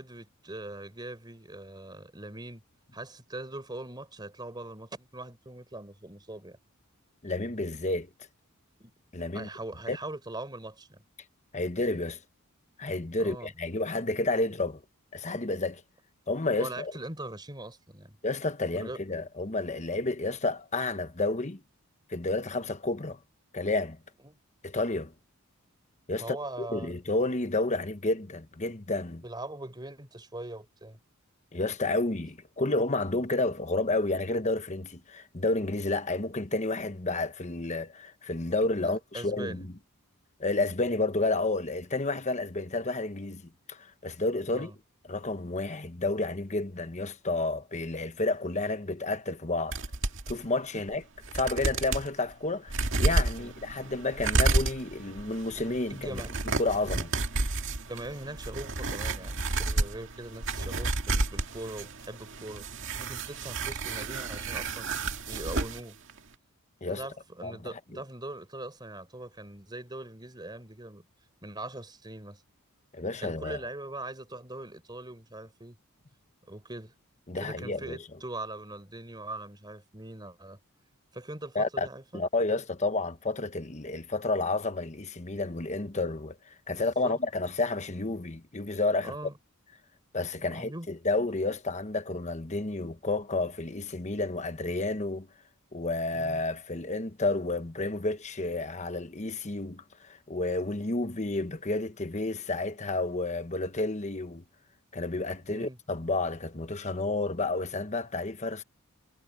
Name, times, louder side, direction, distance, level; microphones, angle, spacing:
voice 1, 0.0-2.6 2.9-6.6 8.8-8.9 9.3-11.0 13.2-13.5 16.6-18.2 18.7-19.0 24.2-24.4 26.2-26.9 29.2-31.0 38.8-39.6 44.5-44.8 50.7-50.8 53.4-53.5 55.9-56.3 57.9-62.7 63.0-64.9 65.3-66.0 66.9-71.1 71.4-72.4 73.2-75.8 76.5-76.9 77.4-80.6 81.1-82.2 86.8-87.2 89.0-89.4 90.5-90.9 96.1-96.4 105.5-105.8, right 2 dB, 20° right, 4.0 m, -41 dB
voice 2, 7.2-8.1 9.1-9.5 9.9-10.0 11.5-12.2 12.8-14.8 15.1-15.8 16.3-16.9 18.2-21.6 22.1-23.2 23.5-24.0 24.6-25.1 26.1-29.2 31.5-39.7 40.4-44.7 45.1-49.8 50.3-51.0 51.3-56.2 56.6-57.1 66.8-67.0 67.4-68.0 72.9-73.6 77.3-78.0 81.5-81.9 82.1-89.1 90.1-95.3 95.7-104.4 104.9-108.6, left 2 dB, 30° left, 1.1 m, -30 dB
sound 1, 49.7-50.3 50.9-51.0 51.2-52.1 52.7-65.8 66.1-66.2, right 2 dB, 55° right, 2.1 m, -31 dB
head